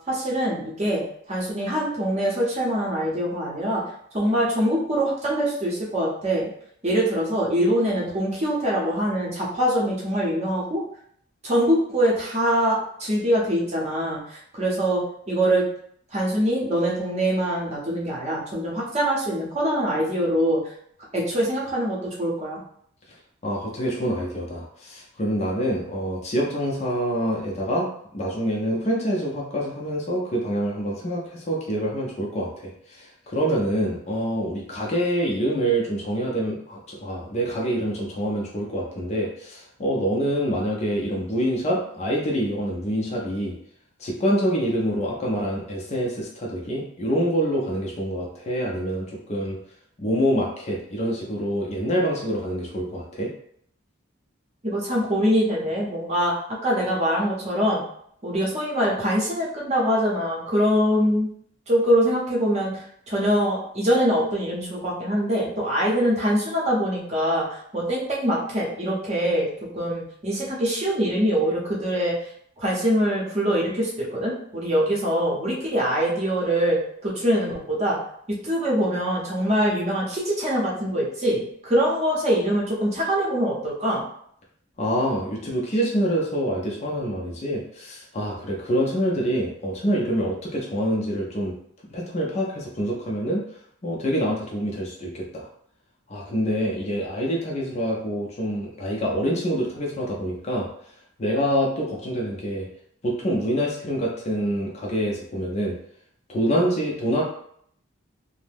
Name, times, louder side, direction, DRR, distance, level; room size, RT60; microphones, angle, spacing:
voice 1, 0.1-3.8 4.1-6.5 6.8-10.8 11.4-15.6 16.1-20.7 21.1-22.6 54.6-57.8 58.2-61.3 61.7-69.5 69.7-72.3 72.6-78.0 78.4-84.0, equal, 30° right, -4 dB, 0.7 m, -23 dB
voice 2, 23.4-43.6 44.0-49.6 50.0-53.3 84.8-91.5 91.9-93.4 93.8-95.5 96.1-100.7 101.2-102.7 103.0-105.8 106.3-107.2, equal, 30° left, -2 dB, 0.5 m, -26 dB
2.7 x 2.0 x 3.3 m, 0.67 s
head